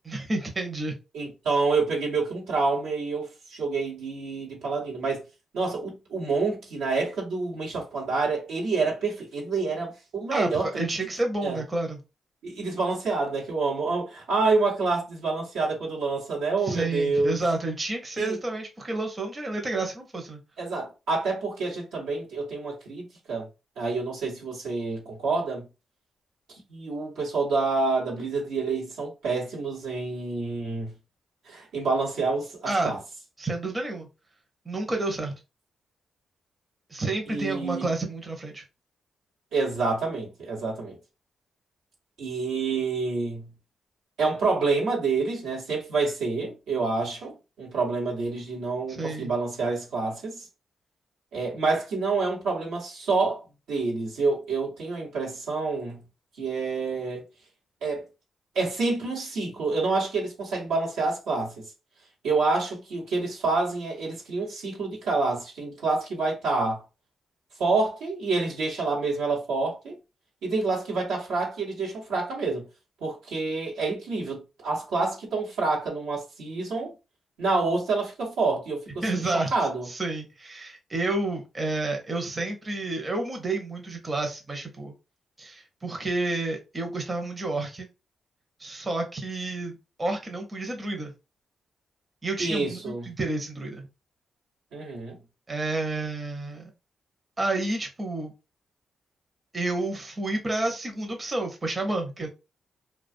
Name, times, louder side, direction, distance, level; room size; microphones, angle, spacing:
voice 1, 0.0-0.9 10.3-12.0 16.6-20.4 32.7-33.0 33.4-34.1 34.7-35.3 36.9-38.6 48.9-49.3 79.0-79.5 79.8-84.9 85.4-87.9 88.6-91.1 92.2-93.9 95.5-96.7 97.4-98.3 99.5-102.3, right 2 dB, 30° right, 0.7 m, -30 dB
voice 2, 1.1-5.2 5.5-10.8 11.4-11.6 12.4-17.4 18.2-18.3 20.6-23.5 23.8-25.7 26.7-30.9 31.5-33.0 37.3-37.9 39.5-41.0 42.2-43.5 44.2-50.5 51.3-53.4 53.7-56.0 56.4-57.2 57.8-58.0 58.5-61.6 62.2-66.8 67.6-69.9 70.4-72.7 73.0-76.9 77.4-79.2 79.5-79.9 92.4-93.1 94.7-95.2, right 3 dB, 85° right, 1.0 m, -28 dB
2.4 x 2.2 x 2.5 m
supercardioid pair, 50°, 0 cm